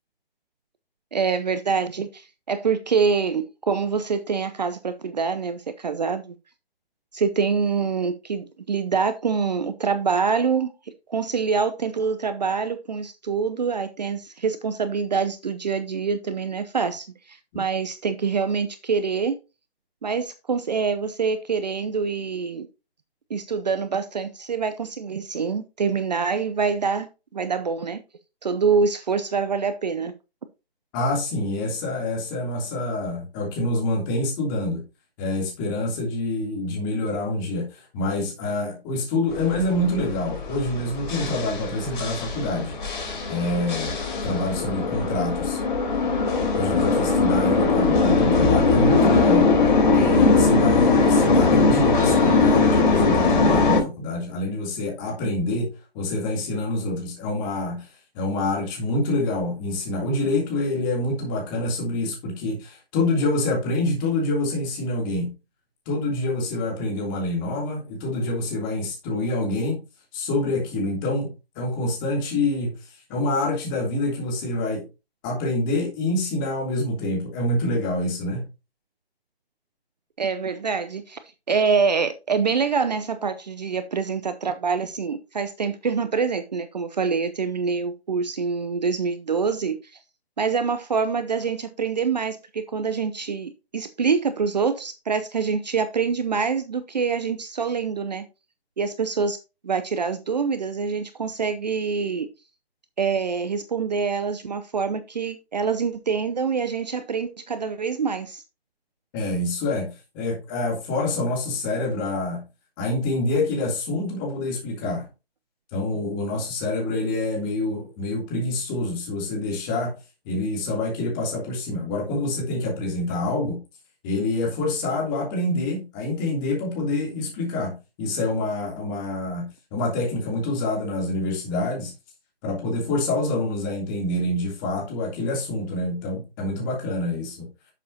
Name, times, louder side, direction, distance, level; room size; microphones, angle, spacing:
voice 1, 1.1-6.3 7.1-10.7 11.1-19.4 20.0-22.7 23.3-28.0 28.4-30.1 80.2-81.2 81.5-90.0 90.4-98.2 98.8-99.4 99.6-102.3 103.0-108.4, right 5 dB, 40° right, 0.7 m, -25 dB
voice 2, 30.9-34.8 35.2-42.8 43.3-43.9 44.2-45.6 46.5-49.5 49.9-65.3 65.9-69.8 70.1-72.7 73.1-74.8 75.2-78.5 109.1-112.4 112.8-115.1 115.7-120.0 120.2-123.6 124.0-131.9 132.4-137.5, left 2 dB, 20° left, 3.0 m, -26 dB
sound 1, 39.4-53.8, left 3 dB, 50° left, 3.6 m, -20 dB
11.0 x 7.3 x 2.8 m
figure-of-eight pair, 150°, 32 cm